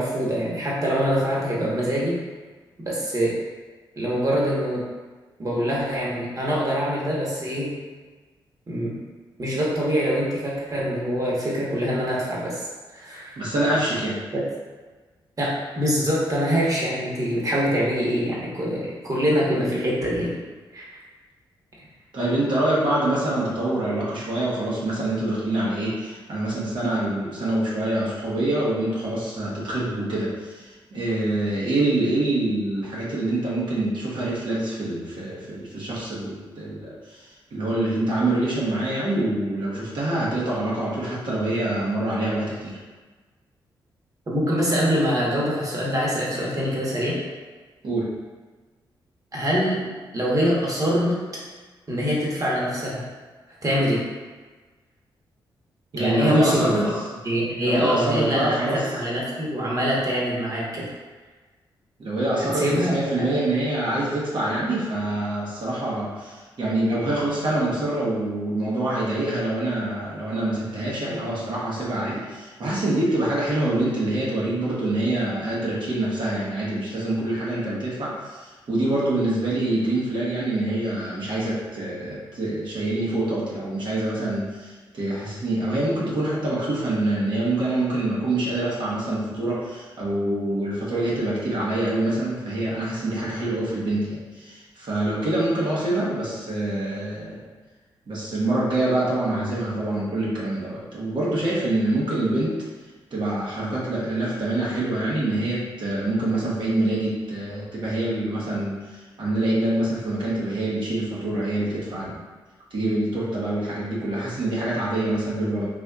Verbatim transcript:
مفقودة يعني، حتى لو أنا دفعت هيبقى بمزاجي، بس لمجرد إنه بقول لها يعني أنا أقدر أعمل ده، بس إيه، م- مش ده الطبيعي لو أنت فاكرة إن هو الفكرة كلها إن أنا أدفع بس. بس انا قفشك يعني. لا بالظبط، أنا هرش يعني، أنت بتحاولي تعملي إيه يعني؟ ك- كلنا كنا في الحتة دي يعني. طيب انت رايك بعد مثلا تطور العلاقه شويه وخلاص، مثلا انتوا داخلين على ايه، على مثلا سنه سنه وشويه صحوبيه وانتوا خلاص هتتخطبوا وكده، ايه ايه ال- ايه الحاجات اللي انت ممكن تشوفها ريد فلاجز في ال في في ال- في الشخص ال- ال- اللي هو اللي انت عامل ريليشن معاه يعني، ولو شفتها هتقطع العلاقه على طول حتى لو هي مر عليها وقت كتير؟ طب ممكن بس قبل ما أجاوبك على السؤال ده، عايز أسألك سؤال تاني كده سريع. قول. هل لو هي أصرت إن هي تدفع لنفسها هتعمل إيه؟ يعني لو هي هي مصرة، اصرت هي لو هي هي اه لو هي اصرت لا بقى أنا عايزة أدفع خلاص، لنفسي وعمالة تعند معاك كده، لو هي اصرت بنسبه هتسيبها مية في المية ولا؟ ان هي عايزه تدفع يعني، فالصراحه يعني لو هي خلاص فعلا مصره والموضوع هيضايقها لو انا لو انا ما سبتهاش يعني، اه الصراحه هسيبها عادي. وحاسس ان دي بتبقى حاجه حلوه من البنت، اللي هي توريك برضو ان هي قادره تشيل نفسها يعني عادي، مش لازم كل حاجه انت اللي تدفع. ودي برضو بالنسبه لي جرين فلاج يعني، ان هي مش عايزه ت- تشيلني فوق طاقتي، او مش عايزه مثلا تحسسني، او هي ممكن تكون حتى مكسوفه ان ان هي ممكن انا ممكن اكون مش قادر ادفع مثلا الفاتوره، او الفاتوره دي هتبقى كتير عليا قوي مثلا، فهي انا حاسس ان دي حاجه حلوه قوي في البنت يعني. فلو كده ممكن اه اسيبها، بس آه، بس المره الجايه بقى طبعا هحاسبها طبعا وكل الكلام دوت. وبرضه شايف ان ممكن البنت تبقى حركات ل- لافتة منها حلوة يعني، ان هي ت- ممكن مثلا في عيد ميلادي ت- تبقى هي اللي مثلا عندنا عيد ميلاد مثلا في مكان، تبقى هي اللي تشيل الفاتورة، هي اللي تدفع، تجيب التورتة بقى والحاجات دي كلها. حاسس ان دي حاجات عادية مثلا حلوة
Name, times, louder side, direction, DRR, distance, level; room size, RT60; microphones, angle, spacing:
voice 1, 0.0-2.2 2.8-3.4 4.0-4.9 5.4-7.7 8.7-9.0 9.4-12.7 12.9-13.4 14.3-14.4 15.4-20.3 20.7-20.9 44.3-47.2 49.3-49.8 50.1-51.2 51.9-53.1 53.6-54.0 55.9-56.8 57.2-60.9 62.4-63.3, equal, 40° right, -5 dB, 1.2 m, -24 dB
voice 2, 13.4-14.2 22.1-42.8 47.8-48.1 55.9-56.9 57.6-58.9 62.0-97.4 98.1-102.6 103.1-112.2 112.7-115.6, right 1 dB, 65° right, -6 dB, 1.1 m, -25 dB
4.1 x 2.8 x 2.4 m, 1.3 s
cardioid pair, 60°, 9 cm